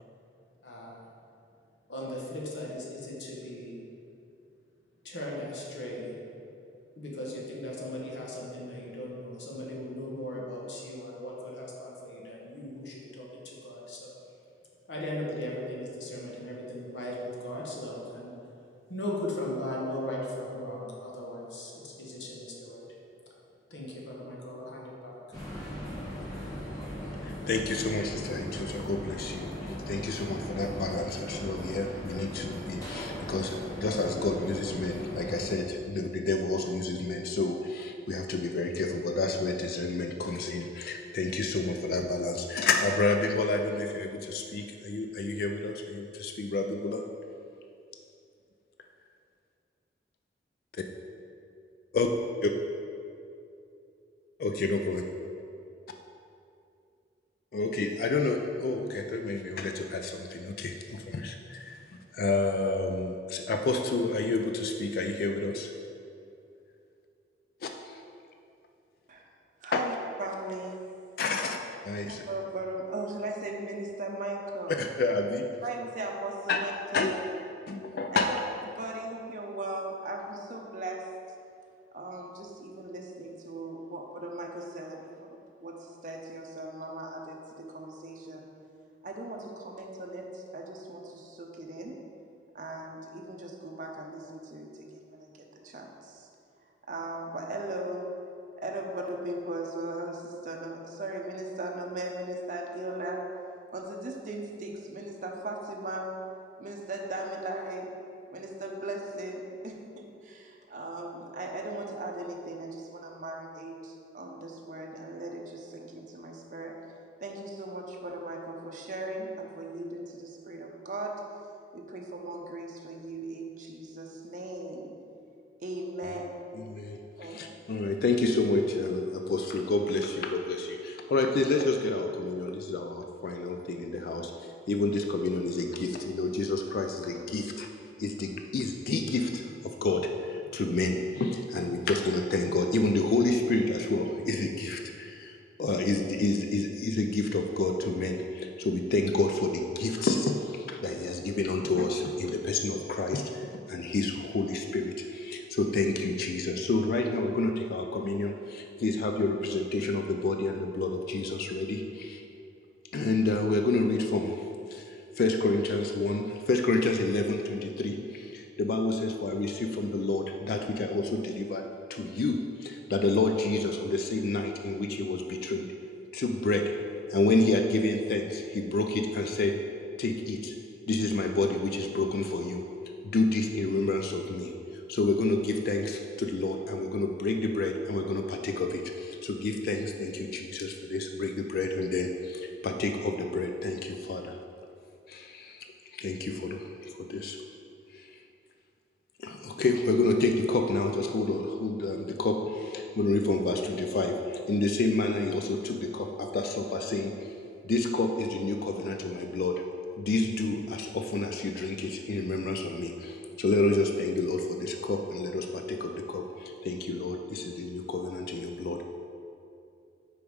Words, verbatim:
Uh, on the flip side, it's easy to be turned astray because you think that somebody has something that you don't know. Somebody will know more about you and what God has done for you than you who should be talking to God. So at the end of the day, everything is discernment and everything lies with God, so that we can know good from God, know right from wrong. Otherwise, it's easy to miss the word. Thank you, Brother Michael. I'll hand it back. Thank you so much, Sister Ichocha. God bless you. Thank you so much for that balance. Actually, yeah, we need to be, because just as God uses men, like I said, the, the devil also uses men, so we have to be very careful, but that's where discernment comes in. Thank you so much for that balance. Uh, Brother Bimbola, I don't know if you're able to speak. Are you are you here with us? Are you able to speak, Brother Bimbola? Oh, okay, no problem. Okay, I don't know. Oh, okay, I thought maybe you wanted to add something. Okay, no problem. Um, Apostle, are you able to speak? Are you here with us? Hi, family. Nice. Oh, should I say Minister Michael? I say Apostle Michael. Everybody, you're well. I'm so blessed. Um, just even listening to what Brother Michael said, what Sister Ichocha and Mama added to the conversation. I don't want to comment on it. I just want to soak it in and even just go back and listen to it again when I get the chance. Um, but hello, hello, Brother Bimbo as well. Hello, Sister. No, sorry, Minister Nome, Minister Diola. Onto distinct sticks, Minister Fatima, Minister Damilare, Minister Blessing. um, I, I don't want to add anything. I just want to marinate on this word and let it just sink into my spirit. Thank you so much, Brother Michael, for sharing and for yielding to the Spirit of God. We pray for more grace for you in Jesus' name. Amen. Amen. All right. Thank you so much, um, Apostle. God bless you. God bless you. All right, please, let's just get our communion. This is our final thing in the house. Even this communion is a gift. You know, Jesus Christ is a gift. It's the, is the gift of God to men. And we just want to thank God. Even the Holy Spirit as well is a gift. Uh, is, is, is, is a gift of God to men. So we thank God for the gifts that He has given unto us in the person of Christ and His Holy Spirit. So thank you, Jesus. So right now we're going to take our communion. Please have your representation of the body and the blood of Jesus ready. And uh, we're going to read from First Corinthians one, First Corinthians eleven twenty-three. The Bible says, "For I received from the Lord that which I also delivered to you, that the Lord Jesus, on the same night in which He was betrayed, took bread, and when He had given thanks, He broke it and said, 'Take, eat. This is my body which is broken for you. Do this in remembrance of me.'" So we're going to give thanks to the Lord, and we're going to break the bread, and we're going to partake of it. So give thanks. Thank you, Jesus, for this. Break the bread and then partake of the bread. Thank you, Father. Thank you for, the, for this. Okay, we're going to take the cup now. Just hold on, hold um, the cup. I'm going to read from verse twenty-five. "In the same manner, He also took the cup after supper, saying, 'This cup is the new covenant in my blood. This do as often as you drink it in remembrance of me.'" So let us just thank the Lord for this cup and let us partake of the cup. Thank you, Lord. This is the new covenant in your blood.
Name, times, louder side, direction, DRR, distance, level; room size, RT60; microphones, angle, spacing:
voice 1, 0.6-1.1 1.9-3.8 5.0-6.1 6.9-14.1 14.9-18.3 18.9-22.9 23.7-25.2, left 1 dB, 85° left, -2 dB, 1.1 m, -38 dB
sound 1, 25.3-35.6, equal, 20° left, 1.1 m, -38 dB
voice 2, 27.2-47.0 51.9-52.1 52.4-52.5 54.4-55.0 57.5-65.7 67.6-68.0 69.7-69.8 71.2-71.6 71.8-72.2 74.8-75.4 76.5-76.6 76.9-77.1 77.7-78.3 126.5-137.7 138.0-162.2 162.9-171.6 171.9-175.7 176.1-176.6 177.1-179.5 180.0-180.5 180.9-182.6 183.0-194.4 195.1-195.6 195.9-197.4 197.9-198.1 199.2-207.3 207.6-209.6 210.0-218.8, left 3 dB, 55° left, 5 dB, 0.3 m, -29 dB
voice 3, 69.6-70.8 72.1-74.7 75.6-77.1 78.1-81.1 81.9-88.5 89.0-92.0 92.5-96.3 96.9-98.1 98.6-103.3 103.7-106.1 106.6-107.9 108.3-116.8 117.2-121.3 121.7-124.9 125.6-126.3 126.7-126.8 127.2-127.4, right 1 dB, 45° right, 1 dB, 0.7 m, -38 dB
5.2 x 4.9 x 4.7 m, 2.5 s
head